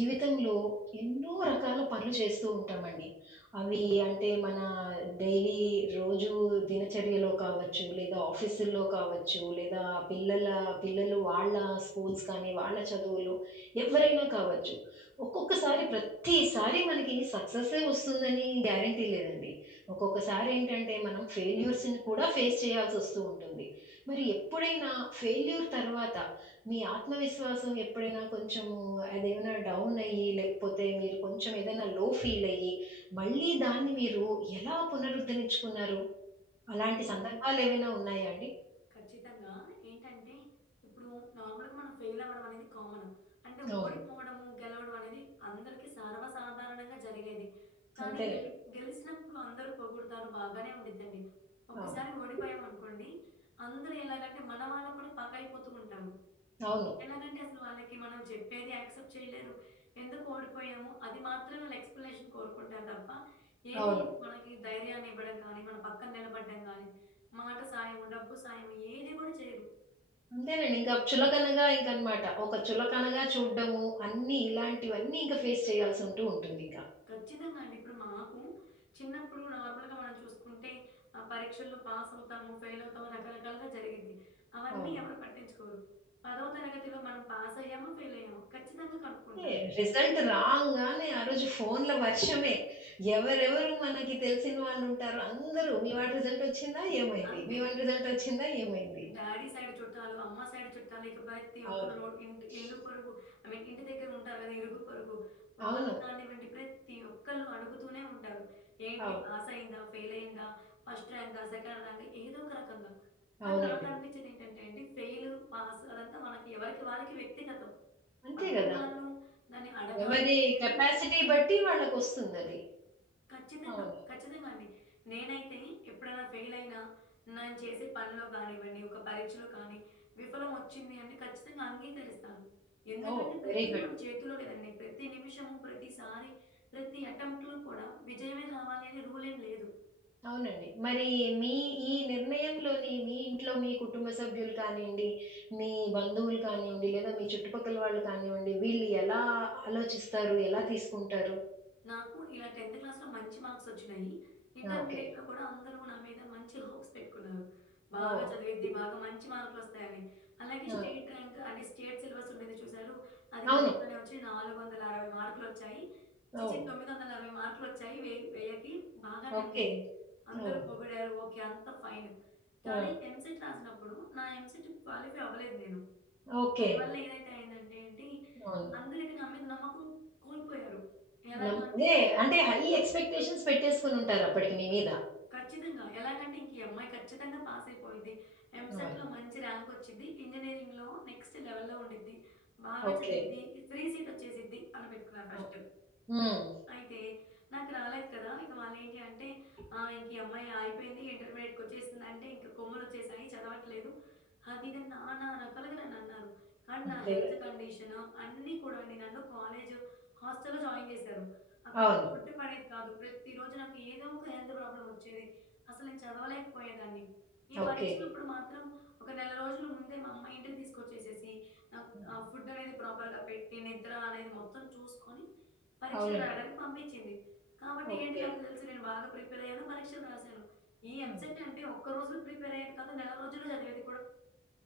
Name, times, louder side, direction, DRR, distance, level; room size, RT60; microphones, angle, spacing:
voice 1, 0.0-36.0 36.7-38.5 43.7-43.9 48.0-48.4 51.7-52.0 56.6-56.9 63.7-64.1 70.3-76.8 84.7-85.0 89.4-99.0 101.6-101.9 102.5-102.7 105.6-106.0 109.0-109.2 113.4-113.9 118.2-118.8 119.9-122.6 123.7-123.9 133.0-133.8 140.2-151.4 154.6-155.0 158.0-158.3 160.7-160.9 163.4-163.7 166.3-166.6 169.3-169.7 170.3-170.6 172.6-172.9 176.3-176.8 178.4-178.7 181.3-185.0 188.7-188.9 192.8-193.2 195.3-195.5 196.1-196.5 206.9-207.3 211.7-212.1 217.6-217.9 221.9-222.0 225.9-226.3 227.9-228.3 231.1-231.2, right 1 dB, 15° right, -4 dB, 0.4 m, -32 dB
voice 2, 36.8-37.2 38.9-40.5 41.0-43.1 43.4-47.6 48.0-51.3 51.7-53.2 53.6-56.2 57.0-66.9 67.3-69.7 77.1-78.5 78.9-85.8 86.2-89.6 97.2-97.6 99.0-112.9 113.4-117.7 118.4-120.8 123.3-126.9 127.3-132.4 132.8-136.3 136.7-139.7 151.8-154.2 154.5-157.4 157.9-166.0 166.4-169.8 170.3-172.1 172.6-175.8 176.6-179.9 180.2-180.8 181.2-181.9 185.3-195.7 196.7-204.1 204.4-206.3 206.7-211.3 211.6-215.3 215.7-217.1 217.5-225.2 225.8-227.2 227.6-230.4 230.8-234.0, left 1 dB, 80° left, -4 dB, 1.2 m, -44 dB
2.7 x 2.7 x 2.6 m, 0.82 s
head